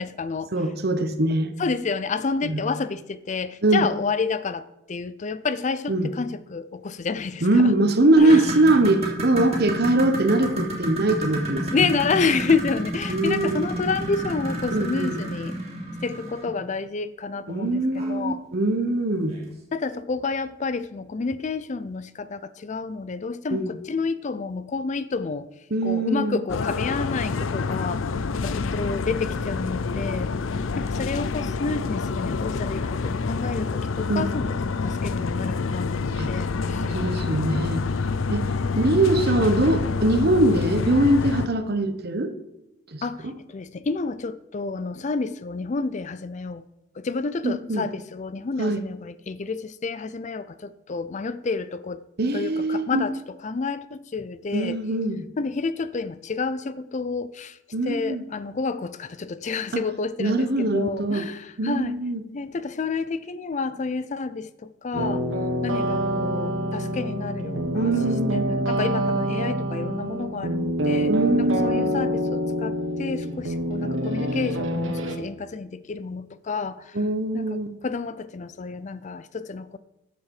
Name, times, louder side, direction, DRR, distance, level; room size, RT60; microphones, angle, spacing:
voice 1, 0.0-0.5 1.6-7.7 8.2-8.6 11.7-15.6 16.0-18.4 19.7-25.5 25.8-30.3 30.8-36.9 38.6-38.8 43.0-46.6 47.0-52.0 52.3-53.1 53.4-54.8 55.4-57.6 57.8-62.0 62.3-65.3 65.6-77.0 77.3-79.8, left 4 dB, 35° left, 15 dB, 0.4 m, -29 dB
voice 2, 0.5-1.5 2.4-2.6 3.6-3.9 5.9-6.1 7.4-11.7 13.1-13.8 14.7-15.2 17.5-19.4 23.5-23.7 25.7-26.4 28.1-28.3 34.1-34.3 36.1-37.8 38.3-42.3 42.9-43.3 47.4-47.9 48.6-48.8 52.2-53.0 54.5-55.3 57.7-58.2 59.7-59.8 60.2-61.3 61.6-62.2 67.7-68.5 71.1-71.9 76.9-77.7, right 2 dB, 50° right, 8 dB, 1.1 m, -22 dB
sound 1, 8.1-16.6 18.0-18.1 18.6-18.7 19.3-19.4, right 1 dB, 30° right, 3.0 m, -31 dB
sound 2, 26.5-41.5, left 4 dB, 85° left, 0.5 m, -27 dB
sound 3, 64.9-75.2, equal, 75° right, 1.6 m, -26 dB
13.5 x 7.5 x 4.9 m, 0.88 s
head